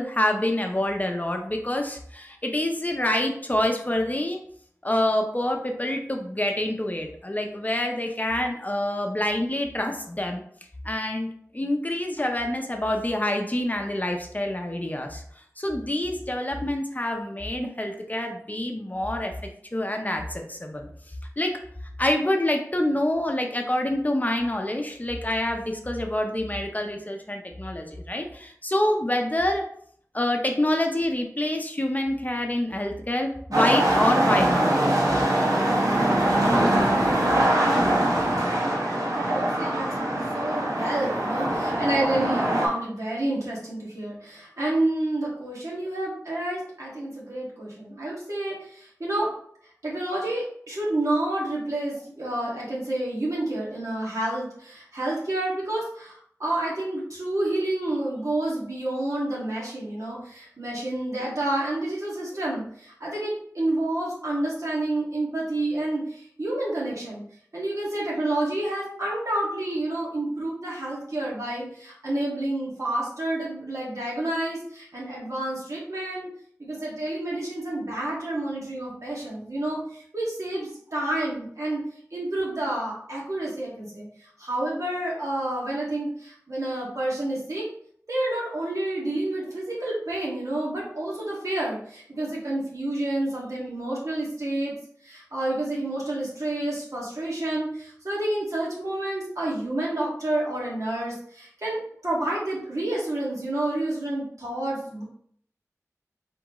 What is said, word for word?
have been evolved a lot, because it is the right choice for the uh, poor people to get into it, like where they can uh, blindly trust them, and increased awareness about the hygiene and the lifestyle ideas. So these developments have made healthcare be more effective and accessible. Like, I would like to know, like according to my knowledge, like I have discussed about the medical research and technology, right? So whether uh, technology replace human care in healthcare, why or why not? Well, and I really found it very interesting to hear. And the question you have asked, I think it's a great question. I would say, you know, technology should not replace, uh, I can say, human care in a health healthcare, because uh, I think true healing goes beyond the machine. You know, machine data and digital system. I think it involves understanding, empathy, and human connection. And you can say technology has undoubtedly, you know, improved the healthcare by enabling faster di- like diagnosis and advanced treatment. You can say telemedicines and better monitoring of patients, you know, which saves time and improve the accuracy, I can say. However, uh, when I think when a person is sick, they are not only dealing with physical pain, you know, but also the fear. You can say confusion, sometimes emotional states, uh, you can say emotional stress, frustration. So I think in such moments, a human doctor or a nurse can provide that reassurance, you know, reassurance thoughts,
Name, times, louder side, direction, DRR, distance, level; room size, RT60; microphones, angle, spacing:
voice 1, 0.0-4.4 4.8-10.4 10.8-15.2 15.6-19.3 19.7-20.9 21.4-21.6 22.0-29.7 30.1-34.7, left 1 dB, 30° left, 3 dB, 0.7 m, -26 dB
sound 1, 33.5-42.7, right 1 dB, 90° right, 1.0 m, -23 dB
voice 2, 39.2-49.3 49.8-67.2 67.5-76.3 76.6-81.8 82.1-84.1 84.4-87.7 88.1-94.7 95.0-105.0, right 1 dB, 65° right, -5 dB, 1.9 m, -29 dB
4.4 x 3.6 x 3.0 m, 0.62 s
wide cardioid pair, 50°, 6 cm